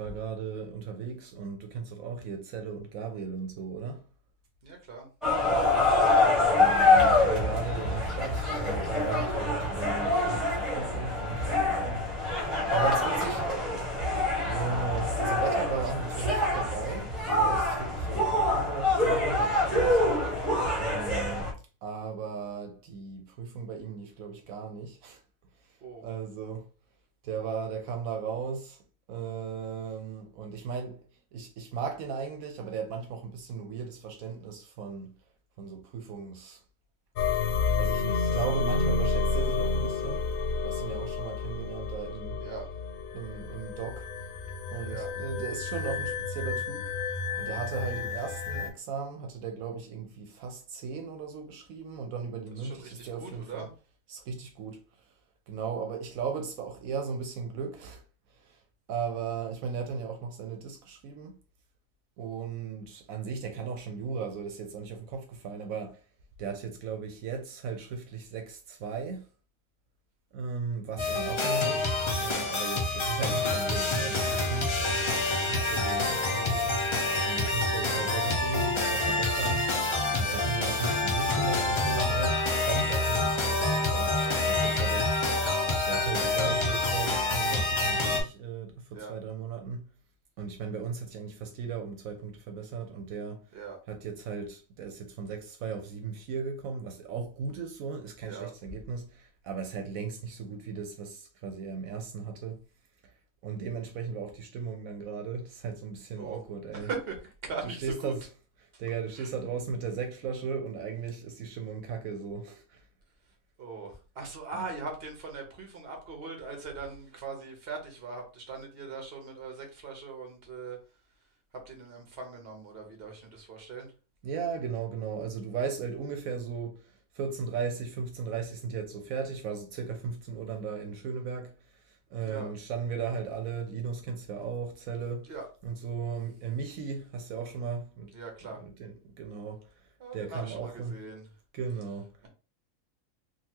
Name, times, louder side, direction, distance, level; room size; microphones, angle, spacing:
voice 1, 0.0-4.0 6.5-13.5 14.5-20.2 20.8-25.2 26.0-26.6 27.2-28.8 29.1-31.0 31.3-35.1 35.6-36.6 37.8-40.3 40.6-42.4 43.1-44.1 44.7-46.9 47.3-53.7 54.1-54.8 55.5-58.0 58.4-58.6 58.9-61.4 62.2-66.0 66.4-69.3 70.3-74.8 75.2-76.8 77.2-79.9 80.1-85.1 85.8-89.8 90.4-93.4 93.9-102.6 103.4-106.9 107.6-108.3 108.8-112.8 114.5-114.6 124.2-131.5 131.9-135.3 135.6-138.1 138.4-139.6 140.1-141.0 141.5-142.1, right 6 dB, 85° right, 1.0 m, -36 dB
voice 2, 4.6-5.1 13.4-13.7 25.8-26.0 42.4-42.7 44.9-45.1 52.6-53.7 74.7-75.0 80.2-80.5 84.1-84.8 88.9-89.1 93.5-93.8 98.2-98.5 106.2-106.4 106.7-107.2 107.4-108.1 109.2-109.3 113.6-120.8 121.5-123.9 132.2-132.5 135.3-135.5 138.1-138.6 140.0-141.2, right 4 dB, 50° right, 1.1 m, -41 dB
sound 1, 5.2-21.5, left 2 dB, ahead, 1.0 m, -26 dB
sound 2, 37.2-48.7, left 4 dB, 80° left, 1.0 m, -31 dB
sound 3, 71.0-88.2, left 2 dB, 50° left, 0.3 m, -27 dB
3.8 x 2.3 x 2.8 m
omnidirectional pair, 1.4 m